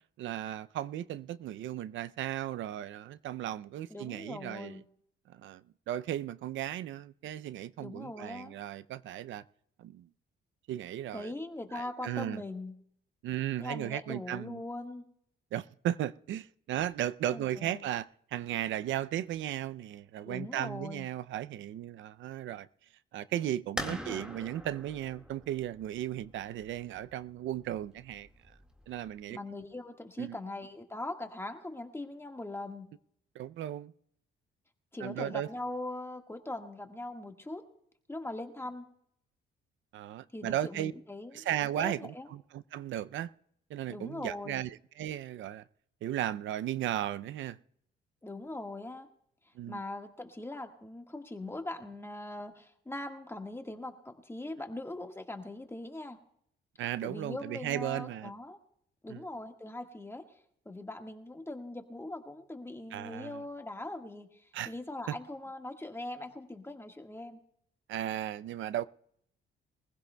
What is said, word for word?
Là không biết tin tức người yêu mình ra sao, rồi đó, trong lòng cứ suy Đúng nghĩ rồi, rồi. ờ, đôi khi mà con gái nữa, cái suy nghĩ không Đúng vững rồi vàng, á. rồi có thể là, ừm, suy nghĩ rồi Thấy người lại ta quan tâm à, mình, ừm, thế thấy là người mình khác lại quan đổ tâm. luôn. Đúng, đó, được được người khác Ừ. là hằng ngày là giao tiếp với nhau nè, rồi quan Đúng tâm với rồi. nhau, thể hiện như đó, rồi, ờ, cái gì cũng nói chuyện và nhắn tin với nhau, trong khi là người yêu hiện tại thì đang ở trong quân trường chẳng hạn, ờ, cho nên là mình nghĩ Mà người yêu thậm chí ừm. cả ngày đó, cả tháng không nhắn tin với nhau một lần. Ừm, đúng luôn. Chỉ Ờ, có thể đôi gặp đôi nhau, ơ, cuối tuần, gặp nhau một chút lúc mà lên thăm. Đó, Thì mà thực đôi sự mình khi cũng thấy xa quá tiếc thì vậy cũng á. không không thăm được đó, cho nên là Đúng cũng dẫn ra rồi. những cái, ơ, gọi là, hiểu lầm rồi nghi ngờ nữa ha. Đúng rồi á. Ừm. Mà thậm chí là, ừm, không chỉ mỗi bạn, ờ, nam cảm thấy như thế mà thậm chí bạn nữ cũng sẽ cảm thấy như thế nha. À, Bởi đúng vì luôn, yêu tại vì mình, hai bên ờ mà. đó, đúng Ừm. rồi, từ hai phía ấy. Bởi vì bạn mình cũng từng nhập ngũ và cũng từng bị người À. yêu đá bởi vì cái lý do là "Anh không, ơ, nói chuyện với em, anh không tìm cách nói chuyện với em." À, nhưng mà đâu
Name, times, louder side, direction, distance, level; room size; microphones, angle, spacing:
voice 1, 0.2-4.8 5.3-9.4 9.8-10.1 10.7-11.3 11.7-12.4 13.2-14.6 15.5-22.7 23.1-28.3 28.9-29.4 30.2-30.4 33.3-33.9 35.0-35.5 39.9-40.9 41.3-43.3 43.7-45.6 46.0-47.6 49.5-49.8 56.8-58.3 59.1-59.2 62.9-63.4 64.5-64.7 65.1-65.2 67.9-68.9, right 12 dB, 75° right, 0.5 m, -36 dB
voice 2, 3.9-4.8 7.8-8.5 11.1-12.7 13.6-15.0 17.3-17.9 20.2-21.1 23.8-24.2 29.3-32.9 34.9-37.6 38.1-38.9 40.3-41.5 41.8-42.3 43.9-44.6 48.2-49.1 49.7-56.2 57.0-58.6 59.0-60.2 60.6-67.4, left 2 dB, 10° left, 1.6 m, -41 dB
Balloon burst under brick arch, 23.8-29.2, equal, 5° right, 1.8 m, -44 dB
22.5 x 15.5 x 2.2 m
cardioid pair, 90°, 20 cm